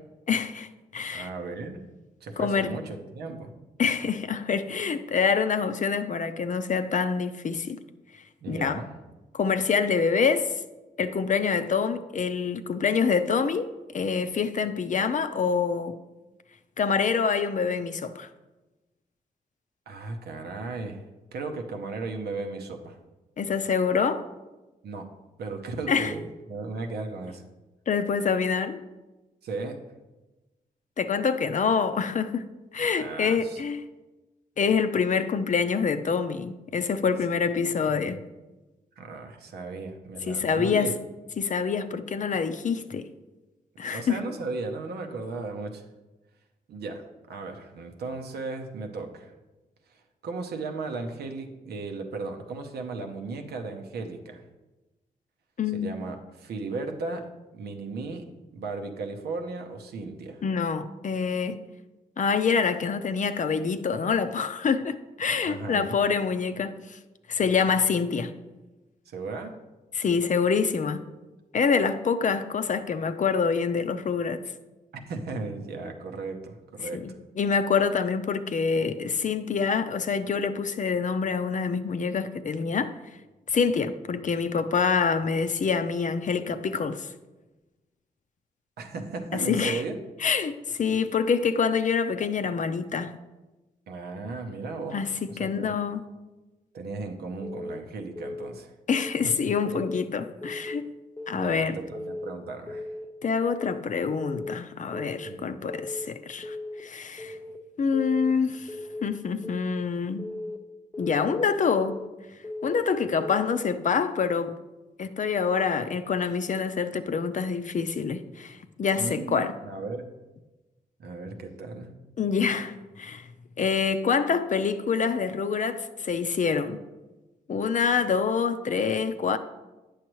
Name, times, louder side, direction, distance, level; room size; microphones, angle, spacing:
voice 1, 0.3-1.3 2.4-2.7 3.8-7.8 8.5-8.8 9.3-10.6 11.0-13.7 13.9-16.0 16.8-18.3 23.4-24.2 25.9-26.1 27.9-28.8 31.0-32.5 32.7-33.8 34.6-38.2 40.3-40.9 41.4-43.1 43.8-44.2 55.6-55.9 60.4-61.6 62.2-67.0 67.3-68.3 69.9-71.0 71.5-74.4 76.9-82.9 83.5-87.1 89.3-89.8 90.2-93.1 94.9-96.0 98.9-100.9 101.3-101.8 103.2-107.4 107.8-108.8 109.0-110.2 111.0-112.0 112.6-114.5 115.0-119.5 122.2-123.3 123.6-126.8 127.5-129.4, left 5 dB, 50° left, 0.5 m, -26 dB
voice 2, 1.1-1.8 2.2-3.5 8.4-8.9 19.9-21.0 21.3-23.0 24.8-25.0 25.4-27.4 29.4-29.8 33.0-33.6 37.3-38.2 39.0-40.9 43.9-45.9 46.7-49.3 49.9-54.4 55.7-60.4 65.4-66.0 69.1-69.6 74.9-77.0 88.8-89.9 93.9-95.7 96.7-98.7 99.2-99.3 99.6-99.8 101.3-102.9 105.2-105.7 119.0-120.1 121.0-121.9, right 3 dB, 85° right, 0.8 m, -36 dB
Keyboard (musical) / Alarm, 97.4-97.8 98.2-98.5 98.9-99.3 99.7-100.0 100.4-100.8 101.2-101.5 101.9-102.3 102.7-103.0 103.4-103.8 104.2-104.6 104.9-105.3 105.7-106.1 106.4-106.8 107.2-107.6 107.9-108.3 108.7-109.1 109.4-109.8 110.2-110.6 110.9-111.3 111.7-112.1 112.4-112.8 113.2-113.6, left 2 dB, 15° left, 0.7 m, -37 dB
8.5 x 6.4 x 3.1 m
cardioid pair, 55°, 16 cm